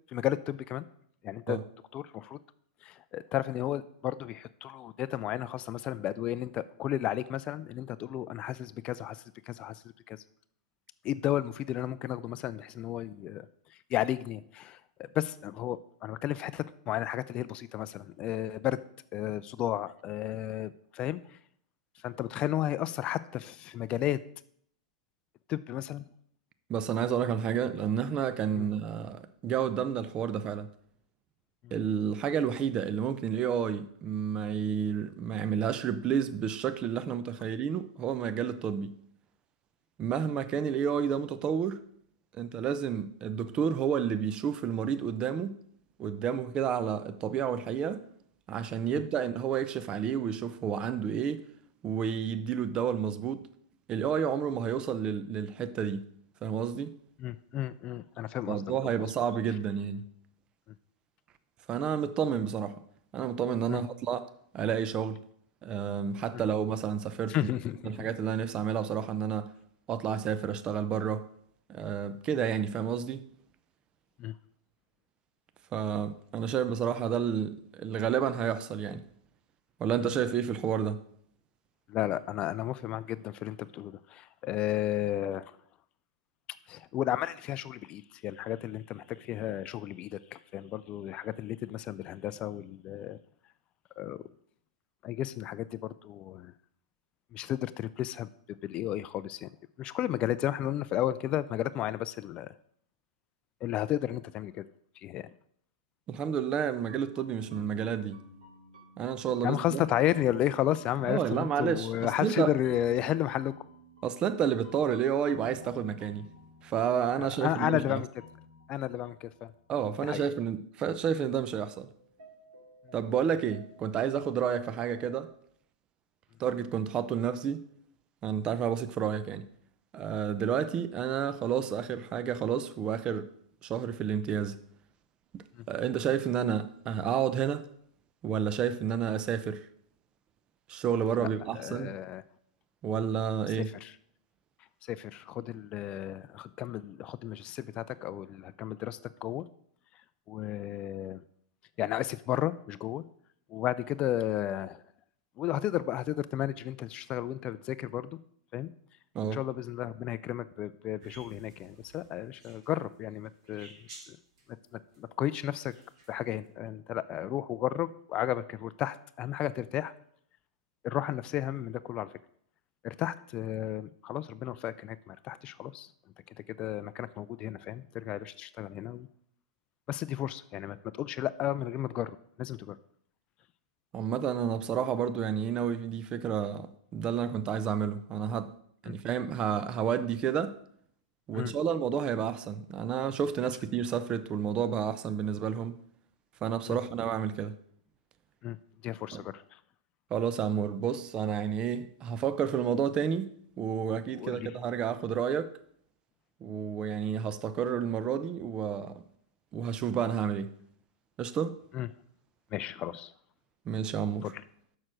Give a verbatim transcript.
في مجال الطب كمان، يعني أنت اه. الدكتور المفروض تعرف إن هو برضه بيحط له data معينة خاصة مثلًا بأدوية، إن أنت كل اللي عليك مثلًا إن أنت هتقول له أنا حاسس بكذا، وحاسس بكذا، وحاسس بكذا، إيه الدوا المفيد اللي أنا ممكن آخده مثلًا بحيث إن هو ي يعالجني. بس هو أنا باتكلم في حتت معينة، الحاجات اللي هي البسيطة مثلًا آآ برد، آآ صداع، آآ فاهم؟ فأنت متخيل إن هو هيأثّر حتى في مجالات الطب مثلًا؟ بس انا عايز اقول لك على حاجه، لان احنا إمم، كان آه، جه قدامنا الحوار ده فعلا. إمم، الحاجه الوحيده اللي ممكن الاي اي ما ي... ما يعملهاش ريبليس بالشكل اللي احنا متخيلينه هو المجال الطبي. مهما كان الاي اي ده متطور، انت لازم الدكتور هو اللي بيشوف المريض قدامه قدامه كده على الطبيعة والحقيقة، عشان إمم، يبدأ ان هو يكشف عليه ويشوف هو عنده ايه ويديله الدواء المظبوط. الاي اي عمره ما هيوصل لل- للحتة دي. فاهم قصدي؟ إمم، إمم، إمم، أنا فاهم قصدك الموضوع آه، هيبقى صعب مضبوط. جدا يعني. إمم، فانا مطمن بصراحة. انا مطمن ان انا إمم، هطلع الاقي شغل. أم، حتى إمم. لو مثلا سافرت، دي من الحاجات اللي انا نفسي اعملها بصراحة، ان انا اطلع اسافر اشتغل بره. أه، كده يعني. فاهم قصدي؟ إمم. فانا شايف بصراحة ده ال- اللي غالبا هيحصل يعني. ولا انت شايف ايه في الحوار ده؟ لا، لأ، أنا أنا موافق معاك جدًا في اللي أنت بتقوله ده. آآ والأعمال اللي فيها شغل بالإيد، يعني الحاجات اللي أنت محتاج فيها شغل بإيدك، فاهم؟ برضه الحاجات related مثلًا بالهندسة وال آآ I guess إن الحاجات دي برضه مش هتقدر تريبليسها ب بالAI خالص يعني. مش كل المجالات زي ما إحنا قُلنا في الأول كده، مجالات معينة بس ال اللي هتقدر إن أنت تعمل كده فيها يعني. الحمد لله المجال الطبي مش من المجالات دي. انا ان شاء الله يا عم باذن خلاص الله. تعايرني والّا إيه؟ خلاص يا عم اه عرفت إن لا أنتم معلش، ما اصل حدش انت يقدر يحل محلكم. اصل انت اللي بتطور الاي اي وعايز تاخد مكاني. فانا شايف ان أنا ده أنا مش اللي باعمل هيحصل. كده، أنا اللي باعمل كده فعلًا. اه دي فانا شايف حقيقة. ان ف- شايف ان ده مش هيحصل. طب بقول لك ايه، كنت عايز اخد رايك في حاجه كده. تارجت كنت حاطه لنفسي. انا انت عارف انا بثق في رايك يعني. آه، دلوقتي انا خلاص اخر حاجه خلاص واخر شهر في الامتياز. إمم. آه، انت شايف ان انا اقعد هنا ولا شايف ان انا اسافر؟ الشغل بره لأ، بيبقى احسن آآ ولا ايه؟ سافر. سافر خد ال خد كمل خد الماجستير بتاعتك او ال- هتكمل دراستك جوه، و يعني اسف بره مش جوه. وبعد كده وهتقدر بقى هتقدر تمانج ان انت تشتغل وانت بتذاكر برضو، فاهم؟ وان شاء اه. الله باذن الله ربنا هيكرمك ب- ب- بشغل هناك يعني. بس لا يا باشا جرب يعني، ما ت- ما ت- ما ت- ما تقيدش نفسك بحاجه هنا. انت لا روح وجرب وعجبك وارتحت، اهم حاجه ترتاح. الراحه النفسيه اهم من ده كله على فكره. ارتحت آه، خلاص ربنا يوفقك هناك. ما ارتحتش خلاص انت كده كده مكانك موجود هنا، فاهم؟ ترجع يا باشا تشتغل هنا و... بس دي فرصة يعني، ما ما تقولش لأ من غير ما تجرب، لازم تجرب. عامة انا بصراحة برضو يعني ايه ناوي في دي فكرة. ده اللي انا كنت عايز اعمله. انا هت م- يعني فاهم ه- هودي كده. وان م. شاء الله الموضوع هيبقى احسن. انا شفت إن ناس شاء كتير سافرت والموضوع بقى احسن بالنسبة لهم. فانا م- بصراحة ناوي اعمل كده. م. اديها فرصة جرب. خلاص يا عمور، بص انا يعني ايه هفكر في الموضوع تاني، واكيد وقول كده كده لي. هرجع اخد رأيك. ويعني هستقر المرة دي و... وهشوف بقى انا هعمل ايه. قشطة. م. ماشي خلاص. ماشي يا عمور. فل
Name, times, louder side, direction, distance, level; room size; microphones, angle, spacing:
voice 1, 0.1-0.8 1.2-1.6 1.9-2.4 2.8-10.2 11.0-13.5 13.9-18.8 19.1-21.4 22.0-24.2 25.5-26.0 28.5-28.7 31.6-31.7 48.9-49.0 57.2-58.6 63.7-63.8 66.3-66.4 67.3-68.1 74.2-74.3 80.0-80.1 81.9-85.5 86.7-93.2 94.0-94.2 95.0-96.5 97.3-98.3 98.6-99.5 99.8-102.5 103.6-104.7 105.0-105.3 109.4-113.5 117.2-118.1 118.7-119.5 120.0-120.3 135.6-135.7 141.2-141.3 141.5-142.2 143.8-143.9 144.8-149.4 150.3-151.2 151.8-153.0 153.5-154.8 155.4-158.2 158.5-158.7 159.3-163.8 164.1-164.2 165.0-165.7 166.1-169.9 170.8-172.1 172.8-175.9 176.6-179.1 179.9-182.8 188.9-189.0 191.3-191.5 196.7-196.8 198.4-198.6 198.8-199.6 204.1-204.5 211.7-211.9 212.5-213.1 214.2-214.3, left 12 dB, 35° left, 0.4 m, -33 dB
voice 2, 26.7-30.7 31.7-38.9 40.0-41.8 42.3-45.5 46.0-48.1 48.5-51.4 51.8-53.4 53.9-56.0 56.4-56.9 58.5-60.0 61.7-62.8 63.1-65.2 65.6-67.5 67.8-69.5 69.9-71.3 71.7-73.2 75.7-79.0 79.8-81.0 106.1-108.2 109.0-109.8 111.1-112.5 114.0-116.2 116.6-118.0 119.7-121.9 122.9-125.3 126.4-127.6 128.2-129.4 129.9-133.3 133.6-134.6 135.3-137.7 138.2-139.7 140.7-141.9 142.8-143.7 159.1-159.4 183.9-188.5 188.8-190.6 191.3-195.8 196.4-197.5 199.1-199.2 200.1-203.3 203.6-205.5 206.4-209.0 209.5-210.5 211.2-211.6 213.7-214.3, right 8 dB, 30° right, 0.6 m, -30 dB
sound 1, 106.6-119.7 120.0-120.1 121.5-121.6 121.9-125.2, equal, 80° right, 2.5 m, -52 dB
sound 2, 161.0-166.4, right 3 dB, 60° right, 2.9 m, -54 dB
6.4 x 6.3 x 6.1 m
hypercardioid pair, 105°, 3 cm